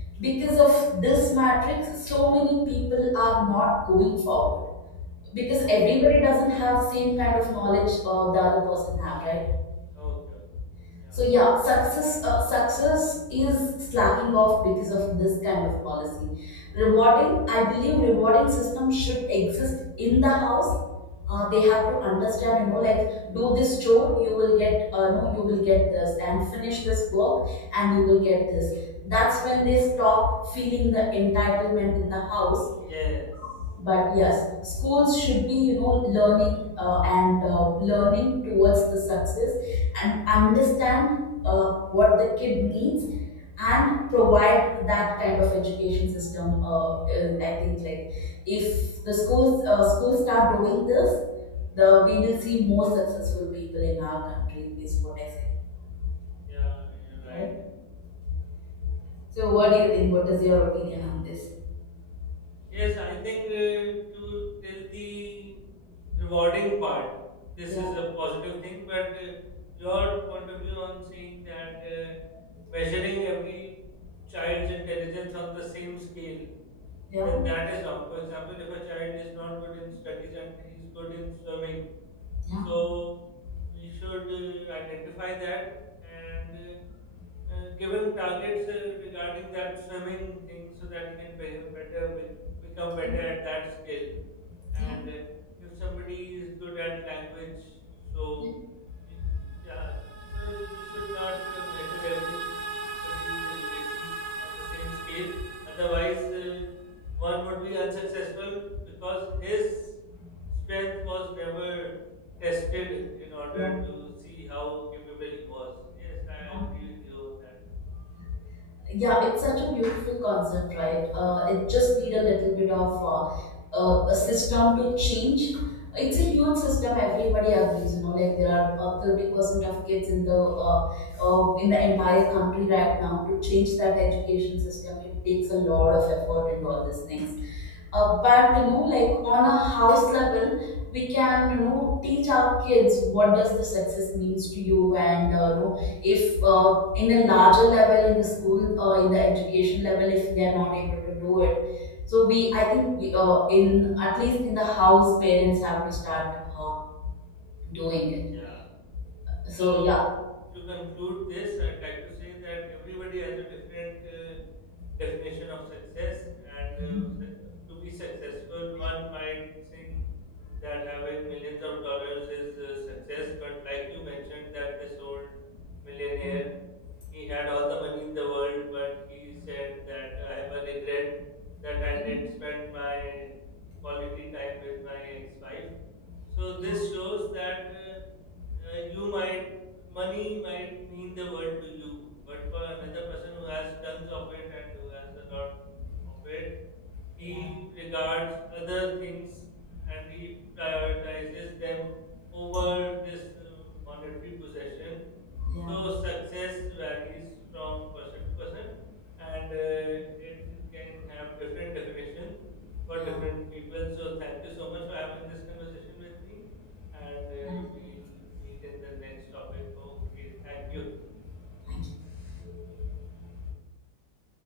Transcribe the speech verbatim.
Because of this matrix, so many people are not going forward, because everybody doesn't have same kind of knowledge uh, the other person have, right? So yeah, success uh, success is slacking off because of this kind of policy. Rewarding, I believe, rewarding system should exist in the house. Uh, they have to understand, you know, like do this chore, you will get, uh, no, you will get this, and finish this work, and you will get this. That's when they stop feeling the entitlement in the house. But yes, schools should be, you know, learning uh, and uh, learning towards the success, and understand uh, what the kid needs, and provide that kind of education system. Uh, uh, I think, like, if the schools uh, schools start doing this, the we will see more successful people in our country. Is what I say. Right. So, what do you think? What is your opinion on this? Yes, I think uh, to tell the rewarding part, this is Yeah. a positive thing, but uh, your point of view on saying that uh, measuring every child's intelligence on the same scale, Yeah. then that is wrong. For example, if a child is not good in studies and he's good in swimming, Yeah. so we should uh, identify that and uh, uh, give him targets uh, regarding that swimming thing so that he can be better, be- become better at that skill. Yeah. And uh, if somebody is good at language, so y- yeah, so you should not uh, measure everybody's ability on the same scale. Otherwise, uh, one would be unsuccessful because his strength was never tested in order Yeah. to see how capable he was. Yes, I agree with you on that. Yeah, it's such a beautiful concept, right? Uh, it just need a little bit of uh, uh, a system to change. It's a huge system. Everybody agrees, you know. Like there are uh, thirty percent of kids in the uh, uh, in the entire country right now. To change that education system, it takes a lot of effort and all these things. Uh, but you know, like on a house level, we can, you know, teach our kids what does the success means to you, and uh, you know, if uh, in a larger level in the school, uh, in the education level, if they are not able to do it, so we, I think we, uh, in at least in the house, parents have to start uh, doing it. Yeah. So yeah. So, to conclude this, I'd like to say that everybody has a different uh, definition of success, and uh, su- to be successful, one might think that having millions of dollars is uh, success, but like you mentioned, that this old millionaire, he had all the money in the world, but he said that I have a regret that I didn't spend my quality time with my ex-wife. So this shows that uh, uh, you might money might mean the world to you, but for another person who has tons of it and who has a lot of it, he regards other things and he prioritizes them over this uh, monetary possession. Yeah. So success varies from person to person, and uh, it can have different definition for Yeah. different people. So thank you so much for having this conversation with me, and uh, Thank you. we'll meet in the next topic. Okay, thank you. Thank you.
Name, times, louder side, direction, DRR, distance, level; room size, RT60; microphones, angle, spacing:
voice 1, 0.2-4.6 5.3-9.4 11.1-19.7 20.0-20.8 21.3-28.8 29.0-32.7 33.8-41.1 41.4-43.1 43.6-51.2 51.7-55.3 57.3-57.5 59.4-61.4 67.7-67.9 77.1-77.3 82.4-82.7 94.8-95.0 98.4-98.5 113.5-113.8 116.5-116.7 118.9-123.4 123.7-125.7 125.9-156.8 157.6-158.2 159.4-160.0 166.8-167.0 182.1-182.2 197.2-197.5 205.4-205.7 213.0-213.2 217.4-217.6 221.7-221.8 222.4-222.5, left 3 dB, 70° left, -5 dB, 1.3 m, -23 dB
voice 2, 9.9-10.4 11.0-11.2 32.8-33.3 56.5-57.5 62.7-65.6 66.1-67.1 67.6-69.3 69.8-72.2 72.7-73.8 74.3-76.5 77.2-81.8 82.6-83.1 83.7-85.6 86.0-86.8 87.5-92.2 92.7-94.1 94.7-95.2 95.6-97.7 98.1-98.5 99.1-99.2 99.6-100.0 100.3-102.6 103.0-104.1 104.4-105.3 105.6-106.7 107.2-108.6 109.0-109.8 110.7-111.9 112.4-115.7 116.0-117.5 158.3-158.6 159.6-160.1 160.5-164.4 165.0-169.4 169.7-170.0 170.6-175.3 175.8-176.5 177.1-181.1 181.6-183.3 183.8-185.6 186.4-188.0 188.6-189.4 189.9-195.5 196.1-196.4 197.2-199.4 199.8-201.9 202.3-205.0 205.7-208.7 209.2-210.3 210.7-212.4 212.9-216.4 216.9-218.0 218.4-220.8 222.2-222.4, equal, ahead, -7 dB, 1.1 m, -35 dB
sound 1, 99.6-106.7, right 3 dB, 70° right, 0.9 m, -37 dB
3.1 x 2.5 x 2.5 m, 0.98 s
omnidirectional pair, 1.8 m